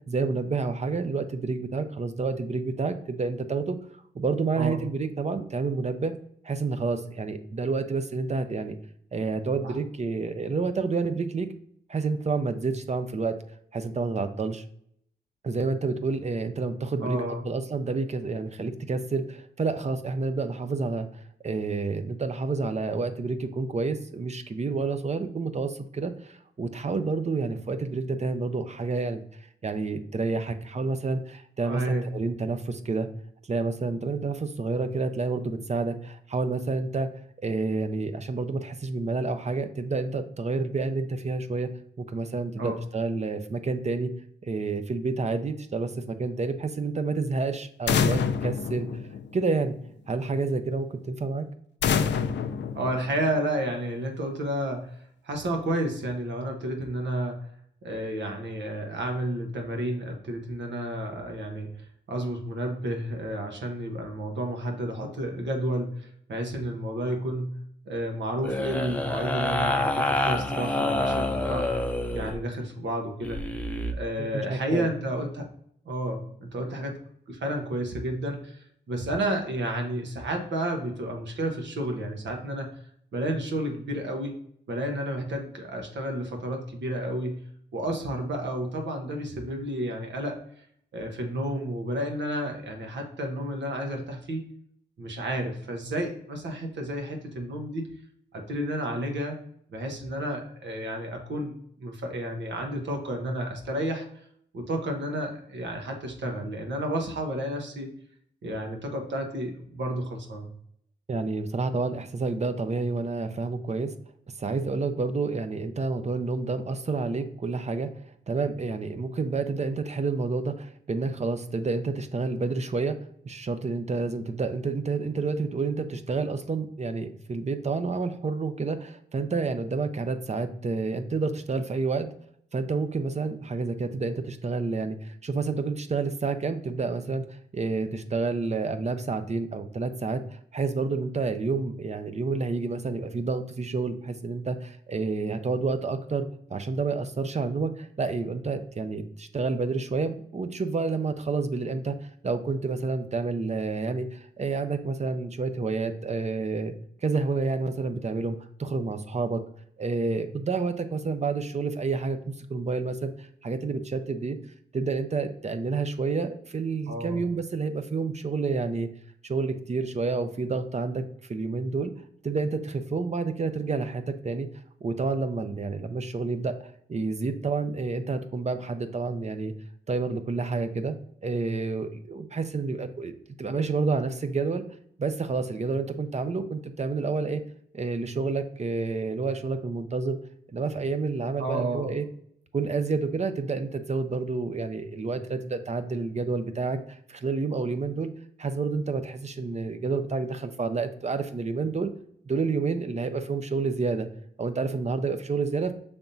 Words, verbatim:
زي منبه أو حاجة لوقت البريك بتاعك، خلاص ده وقت البريك بتاعك تبدأ إن أنت تاخده، وبرضه مع نهاية آه. البريك طبعًا تعمل منبه بحيث إن خلاص يعني ده الوقت بس اللي أنت هت يعني آآ هتقعد بريك اللي هو هتاخده يعني بريك ليك، بحيث إن أنت طبعًا ما تزيدش طبعًا في الوقت، بحيث إن أنت ما تتعطلش. زي ما أنت بتقول آآ أنت لمّا بتاخد بريك أطول آه. أصلًا ده بيك يعني بيخلّيك تكسل، فلأ خلاص إحنا نبدأ نحافظ على آآ نبدأ نحافظ على وقت بريك يكون كويس، مش كبير ولا صغير، يكون متوسط كده، وتحاول برضه يعني في وقت البريك ده تعمل برضه حاجة يعني يعني تريحك، حاول مثلًا تعمل مثلًا تمام. تمارين تنفس كده، هتلاقي مثلًا تمارين تنفس صغيرة كده هتلاقيها برضه بتساعدك، حاول مثلًا أنت آآ يعني عشان برضه ما تحسش بالملل أو حاجة، تبدأ أنت تغيّر البيئة اللي أنت فيها شوية، ممكن مثلًا تبدأ آه. تشتغل في مكان تاني آآ في البيت عادي، تشتغل بس في مكان تاني بحيث إن أنت ما تزهقش أو اللي هو تكسل كده يعني، هل حاجة زي كده ممكن تنفع معاك؟ هو الحقيقة لأ، يعني اللي أنت قُلته ده حاسس إن هو كويس، يعني لو أنا ابتديت إن أنا آآ يعني آه، أعمل تمارين، ابتديت إن أنا يعني أضبط منبه آآ عشان يبقى الموضوع محدد، أحُط جدول بحيث إن الموضوع يكون آآ معروف إيه المواعيد اللي أنا المفروض آخُد فيها استراحة، ما يبقاش الموضوع يعني داخل في بعضه كده. ما آآ فيش الحقيقة أنت قُلت آه، أنت قُلت حاجات فعلًا كويسة جدًا، بس أنا يعني ساعات بقى بتبقى مشكلة في الشغل، يعني ساعات إن أنا بالاقي إن الشغل كبير أوي، بالاقي إن أنا محتاج أشتغل لفترات كبيرة أوي وأسهر بقى، وطبعًا ده بيسبب لي يعني قَلَق آآ في النوم، وبالاقي إن أنا يعني حتى النوم اللي أنا عايز أرتاح فيه مش عارف، فإزاي مثلًا حتّة زي حتّة النوم دي أبتدي إن أنا أعالجها بحيث إن أنا آآ يعني أكون مف يعني عندي طاقة إن أنا أستريّح، وطاقة إن أنا يعني حتى أشتغل، لإن أنا باصحى بالاقي نفسي يعني الطاقة بتاعتي برضه خلصانة. يعني بصراحة طبعًا إحساسك ده طبيعي وأنا فاهمه كويس، بس عايز أقول لك برضه يعني أنت موضوع النوم ده مأثّر عليك وكل حاجة تمام، يعني ممكن بقى تبدأ أنت تحل الموضوع ده بإنك خلاص تبدأ أنت تشتغل بدري شوية، مش شرط إن أنت لازم تبدأ أنت أنت أنت دلوقتي بتقول أنت بتشتغل أصلًا يعني في البيت طبعًا وعمل حُر وكده، فأنت يعني قدّامك عدد ساعات آه، يعني تقدر تشتغل في أي وقت، فأنت ممكن مثلًا حاجة زي كده تبدأ أنت تشتغل يعني شوف مثلًا أنت كنت بتشتغل الساعة كام، تبدأ مثلًا آآ تشتغل قبلها بساعتين أو ثلاث ساعات. بحيث برضه إن أنت اليوم يعني اليوم اللي هييجي مثلًا يبقى في ضغط فيه شغل، بحيث إن أنت آآ هتقعد وقت أكتر، فعشان ده ما يأثّرش على نومك، لأ يبقى أنت يعني تشتغل بدري شوية، وتشوف بقى لمّا هتخلّص بالليل إمتى، لو كنت مثلًا بتعمل آه، يعني آآ عندك مثلًا شوية هوايات آآ كذا هواية يعني مثلًا بتعملهم، تخرج مع صحابك، آآ بتضيّع وقتك مثلًا بعد الشغل في أي حاجة، بتمسك الموبايل مثلًا، الحاجات اللي بتشتت دي، تبدأ إن أنت تقللها شوية في الكام آه. يوم بس اللي هيبقى فيهم شغل يعني شغل كتير شوية أو في ضغط عندك في اليومين دول، تبدأ أنت تخفّهم وبعد كده ترجع لحياتك تاني، وطبعًا لمّا ال يعني لمّا الشغل يبدأ يزيد طبعًا آآ أنت هتكون بقى محدد طبعًا يعني timer لكل حاجة كده آآ وبحيث إن يبقى ك تبقى ماشي برضه على نفس الجدول، بس خلاص الجدول اللي أنت كنت عامله كنت بتعمله الأول إيه، آآ لشغلك آه، اللي هو شغلك المنتظم، إنما في أيام العمل بقى اللي هو آه. إيه، تكون أزيد وكده تبدأ إن أنت تزوّد برضه يعني الوقت ده تبدأ تعدّل الجدول بتاعك في خلال اليوم أو اليومين دول بحيث برضه أنت ما تحسّش إن الجدول بتاعك دخل في بعض، لأ أنت تبقى عارف إن اليومين دول، دول اليومين اللي هيبقى فيهم شغل زيادة، أو أنت عارف النهارده هيبقى في شغل زيادة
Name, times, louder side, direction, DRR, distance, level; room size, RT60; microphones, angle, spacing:
voice 1, 0.1-3.8 4.1-6.1 6.4-8.8 9.1-11.5 11.9-13.4 13.7-14.6 15.4-29.2 29.6-33.1 33.5-37.1 37.4-41.7 42.0-44.1 44.4-48.9 49.3-49.7 50.1-51.5 74.2-74.9 111.1-113.9 114.4-117.9 118.3-123.0 123.3-132.1 132.5-156.7 157.0-159.4 159.8-164.4 164.7-168.9 169.2-171.0 171.3-171.9 172.2-174.5 174.8-179.5 179.9-181.0 181.2-184.6 185.0-187.4 187.7-190.2 190.5-192.1 192.5-198.1 198.4-201.9 202.3-204.1 204.4-205.7, right 4 dB, 40° right, 9 dB, 0.6 m, -29 dB
voice 2, 17.0-17.4 31.6-32.1 42.6-42.8 52.7-55.0 55.2-57.4 57.8-61.7 62.1-67.6 67.9-71.7 72.1-73.4 73.9-75.5 75.8-76.9 77.3-82.7 83.1-84.3 84.7-87.4 87.7-90.4 90.9-94.4 95.0-97.9 98.3-99.4 99.7-101.5 101.8-104.1 104.5-107.9 108.4-110.5 166.9-167.2 191.4-191.9, right 1 dB, 80° right, 3 dB, 1.1 m, -31 dB
sound 1, 47.9-49.7 51.8-53.6, left 7 dB, 80° left, 0.4 m, -27 dB
sound 2, 68.4-72.4 73.2-73.9, left 1 dB, 10° left, 0.6 m, -27 dB
5.8 x 3.5 x 2.6 m, 0.68 s
cardioid pair, 70°, 18 cm